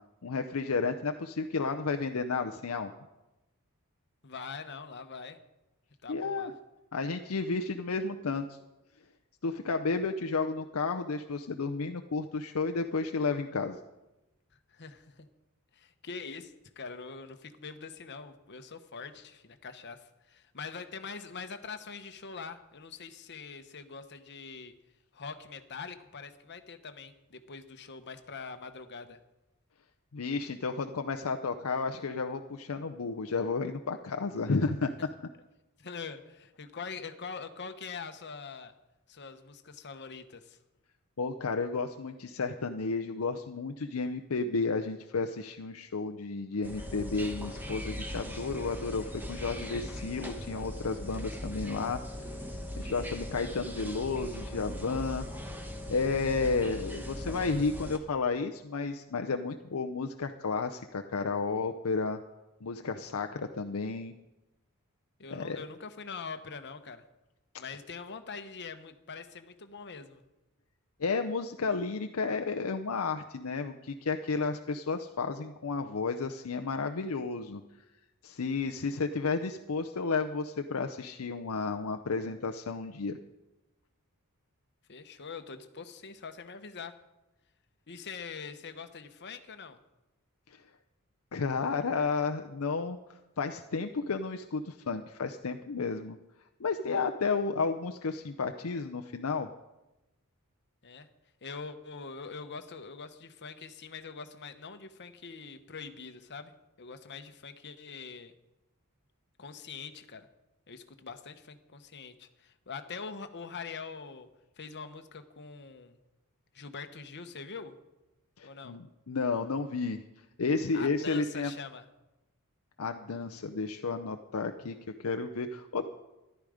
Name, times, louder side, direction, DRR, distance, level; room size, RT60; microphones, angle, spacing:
voice 1, 0.2-2.9 6.1-6.5 6.9-8.6 9.4-13.8 30.1-34.9 41.2-52.0 52.8-55.3 55.9-62.2 62.6-64.1 65.3-65.6 71.0-77.6 78.2-83.2 90.5-90.6 91.3-93.0 93.4-96.2 96.6-99.5 118.4-120.0 120.4-121.5 122.8-125.9, left 4 dB, 70° left, 6 dB, 0.6 m, -32 dB
voice 2, 4.2-5.4 6.0-6.5 14.7-15.3 15.7-24.7 25.1-29.2 35.8-38.7 39.1-40.6 65.2-67.0 67.6-70.2 84.9-87.0 87.9-89.8 100.8-101.1 101.4-108.3 109.4-110.3 110.7-114.3 114.6-116.0 116.5-117.8 118.4-118.8 120.7-121.9, left 5 dB, 50° left, 8 dB, 1.1 m, -43 dB
sound 1, 46.6-58.0, equal, 10° right, 1.2 m, -39 dB
14.0 x 11.5 x 5.0 m, 0.98 s
head